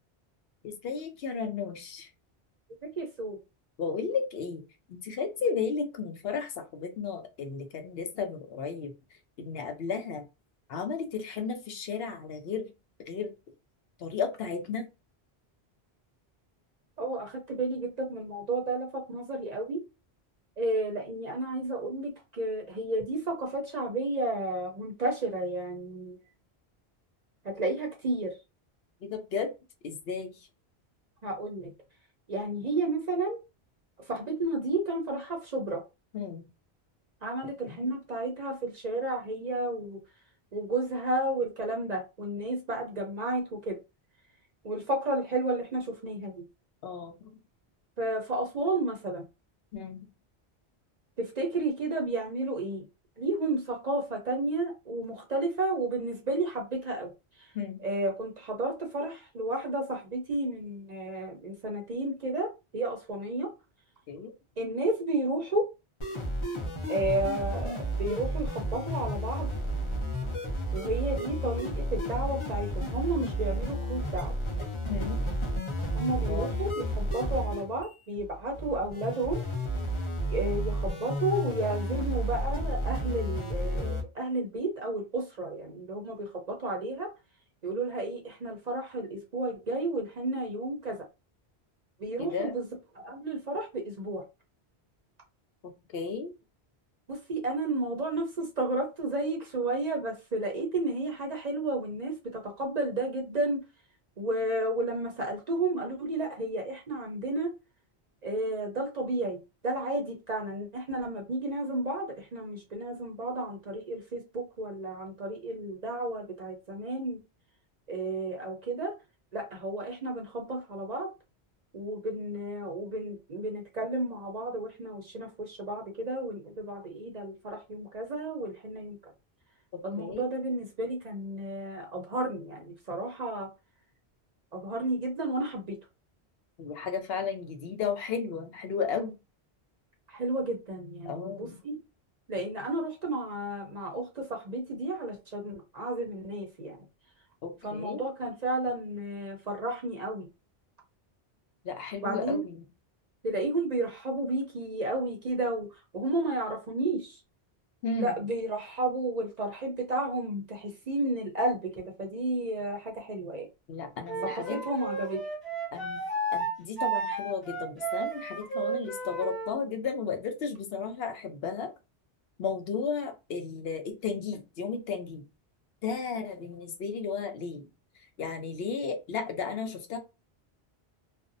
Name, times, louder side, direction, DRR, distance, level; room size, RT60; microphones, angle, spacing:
voice 1, 0.6-2.1 3.8-4.6 4.9-8.9 9.4-10.3 10.7-12.7 13.1-13.3 14.0-14.9 29.0-29.5 29.8-30.3 36.1-36.4 37.6-37.8 46.8-47.3 49.7-50.0 57.5-57.8 64.1-64.3 74.9-75.2 76.2-76.5 92.2-92.5 95.6-96.3 129.7-130.3 136.6-139.1 141.0-141.6 147.4-148.0 151.6-152.6 157.8-158.1 163.7-164.6 165.7-166.0 166.3-171.7 172.4-175.2 175.8-177.7 178.2-180.0, left 5 dB, 70° left, 6 dB, 0.8 m, -34 dB
voice 2, 3.0-3.4 17.0-19.8 20.6-26.2 27.4-28.4 31.2-31.7 32.3-33.4 34.1-35.8 37.2-40.0 40.5-43.8 44.6-46.4 48.0-49.2 51.2-52.8 53.2-57.1 57.4-57.5 57.8-63.5 64.6-65.7 66.9-69.5 70.7-74.3 75.9-79.4 80.3-87.1 87.6-91.1 92.0-92.7 93.0-94.2 97.1-103.6 104.2-107.5 108.2-117.2 117.9-118.9 119.3-121.1 121.7-129.1 129.8-133.5 134.5-135.8 140.1-141.8 142.3-146.8 147.6-150.3 152.0-152.4 153.2-157.2 158.0-163.5 164.2-165.2, right 2 dB, 50° right, 1 dB, 0.6 m, -32 dB
sound 1, 66.0-84.0, equal, 35° left, 0.5 m, -32 dB
Wind instrument woodwind instrument, 164.1-169.5, right 3 dB, ahead, 0.9 m, -33 dB
2.5 x 2.1 x 2.5 m, 0.26 s
omnidirectional pair, 1.1 m